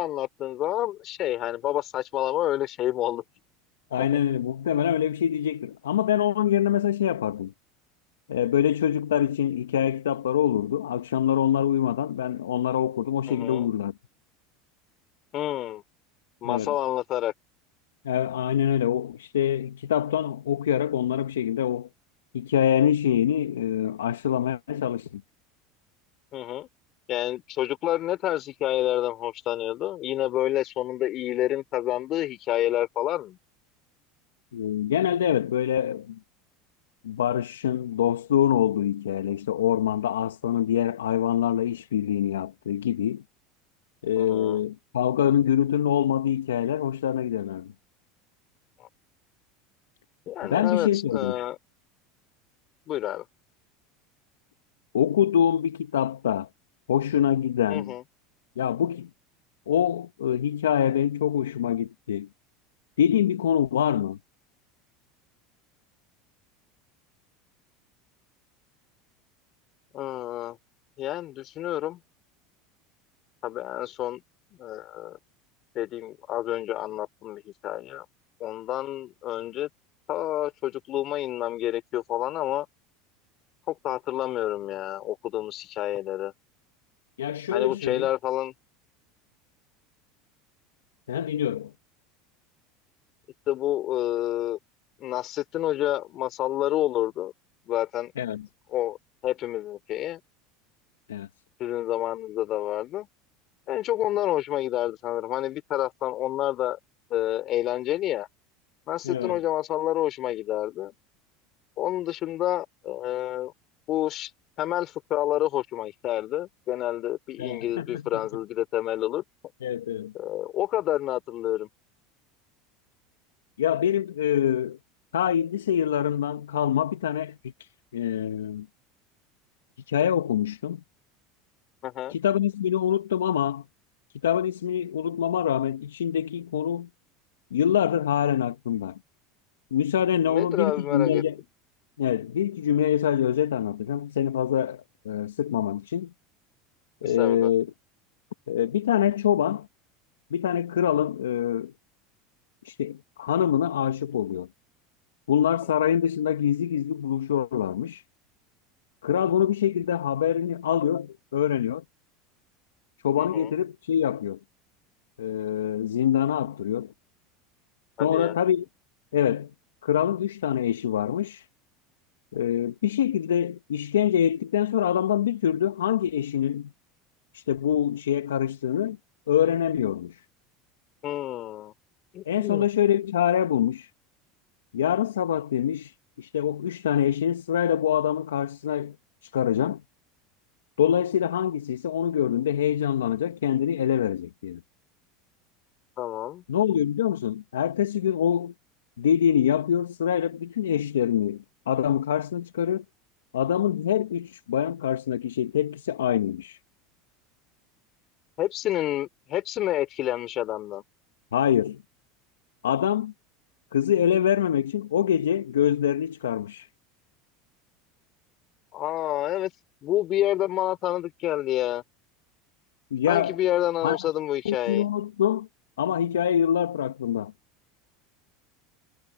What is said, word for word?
anlattığın zaman şey hani baba saçmalama öyle şey mi olur? Aynen öyle. Muhtemelen öyle bir şey diyecektir. Ama ben onun yerine mesela şey yapardım. E, böyle çocuklar için hikaye kitapları olurdu. Akşamları onlar uyumadan ben onlara okurdum. O Hı şekilde hı. uyurlardı. Hmm. Evet. Masal anlatarak. E, aynen öyle. O işte kitaptan okuyarak onlara bir şekilde o hikayenin şeyini e, aşılamaya çalıştım. Hı hı. Yani çocuklar ne tarz hikayelerden hoşlanıyordu? Yine böyle sonunda iyilerin kazandığı hikayeler falan mı? E, genelde evet böyle barışın, dostluğun olduğu hikayeler, işte ormanda aslanın diğer hayvanlarla işbirliğini yaptığı gibi e, Hı hı. kavganın, gürültünün olmadığı hikayeler hoşlarına giderlerdi. Yani Ben bir şey evet. sorayım. E, buyur abi. Okuduğum bir kitapta hoşuna Hı giden, hı. ya bu ki- o e, hikaye benim çok hoşuma gitti dediğin bir konu var mı? E, yani düşünüyorum. Tabii en son e, dediğim az önce anlattığım bir hikaye. Ondan önce ta çocukluğuma inmem gerekiyor falan ama çok da hatırlamıyorum ya okuduğumuz hikayeleri. Ya Hani şöyle bu söyleyeyim. şeyler falan Ben dinliyorum. işte bu e, Nasrettin Hoca masalları olurdu. Zaten Evet. o hepimizin şeyi. Evet. Sizin zamanınızda da vardı. En çok onlar hoşuma giderdi sanırım. Hani bir taraftan onlar da e, eğlenceli ya. Nasrettin Evet. Hoca masalları hoşuma giderdi. Onun dışında e, bu ş- temel fıkraları hoşuma giderdi. Genelde bir İngiliz, bir Evet. Fransız, bir de temel olur. Evet. Evet. E, o kadarını hatırlıyorum. Ya benim e, ta lise yıllarından kalma bir tane e, hikaye okumuştum. Hı hı, Kitabın ismini unuttum ama kitabın ismini unutmama rağmen içindeki konu yıllardır halen aklımda. Müsaadenle onu Nedir bir abi iki merak cümleyle, ettim. evet, bir iki cümleyle sadece özet anlatacağım. Seni fazla e, sıkmaman için. E, Estağfurullah. e, bir tane çoban, bir tane kralın e, işte hanımına aşık oluyor. Bunlar sarayın dışında gizli gizli buluşuyorlarmış. Kral bunu bir şekilde haberini alıyor, öğreniyor. Hı Çobanı hı. getirip şey yapıyor, e, zindana attırıyor. Hadi Sonra ya. tabii evet, kralın üç tane eşi varmış. E, bir şekilde işkence ettikten sonra adamdan bir türlü hangi eşinin işte bu şeye karıştığını öğrenemiyormuş. Hmm. En sonunda şöyle bir çare bulmuş. Yarın sabah demiş işte o üç tane eşini sırayla bu adamın karşısına çıkaracağım. Dolayısıyla hangisi ise onu gördüğünde heyecanlanacak, kendini ele verecek diyelim. Tamam. Ne oluyor biliyor musun? Ertesi gün o dediğini yapıyor, sırayla bütün eşlerini adamın karşısına çıkarıyor. Adamın her üç bayan karşısındaki şey tepkisi aynıymış. Hepsinin hepsi mi etkilenmiş adamdan? Hayır. Adam kızı ele vermemek için o gece gözlerini çıkarmış. Aa evet. Bu bir yerden bana tanıdık geldi ya. Sanki Ya bir yerden anımsadım bu ismini hikayeyi. unuttum ama hikaye yıllardır aklımda.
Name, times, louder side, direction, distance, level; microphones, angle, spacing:
voice 1, 0.0-3.2 13.3-13.7 15.3-15.8 16.4-17.3 26.3-26.7 27.1-33.4 44.2-44.6 48.8-48.9 50.3-51.6 52.9-53.3 57.7-58.0 69.9-70.6 71.0-72.0 73.4-74.2 74.6-75.2 75.7-78.0 78.4-79.7 80.1-82.7 83.7-86.3 87.5-88.5 93.5-94.6 95.0-97.3 97.7-98.1 98.7-99.0 99.2-100.2 101.6-103.1 103.7-106.8 107.1-108.3 108.9-110.9 111.8-113.5 113.9-114.3 114.6-119.2 120.1-121.7 131.8-132.2 140.2-141.2 147.0-147.5 163.2-163.5 168.0-168.3 181.0-181.7 182.1-182.7 196.0-196.4 208.4-210.8 218.7-219.5 219.8-221.8 223.1-224.9, left 14 dB, 50° left, 4.8 m, -28 dB
voice 2, 3.9-7.5 8.3-13.9 16.4-16.7 18.0-21.9 22.3-25.2 34.5-36.2 37.0-43.2 44.0-47.7 50.5-51.3 54.9-56.5 56.9-57.9 58.6-59.1 59.7-62.3 63.0-64.2 87.2-88.1 91.1-91.7 98.2-98.4 101.1-101.3 109.0-109.4 117.4-117.9 119.6-120.1 123.6-124.8 125.1-127.3 127.9-128.7 129.9-130.8 132.1-133.6 134.2-136.9 137.5-139.0 139.7-141.4 142.0-146.1 147.0-147.7 148.5-149.7 150.3-151.7 152.6-154.5 155.3-158.0 159.0-161.8 163.0-164.4 165.2-166.9 168.0-168.6 169.1-169.5 169.8-171.4 172.3-176.7 177.3-179.0 179.3-180.1 182.3-183.9 184.7-185.9 186.2-188.9 189.3-189.8 190.8-194.6 196.5-198.5 199.0-202.8 203.3-206.6 211.3-211.8 212.6-213.1 213.7-216.7 222.9-223.4 223.8-224.0 224.4-225.5 225.8-227.3, left 10 dB, 85° left, 1.4 m, -25 dB
hypercardioid pair, 90°, 0 cm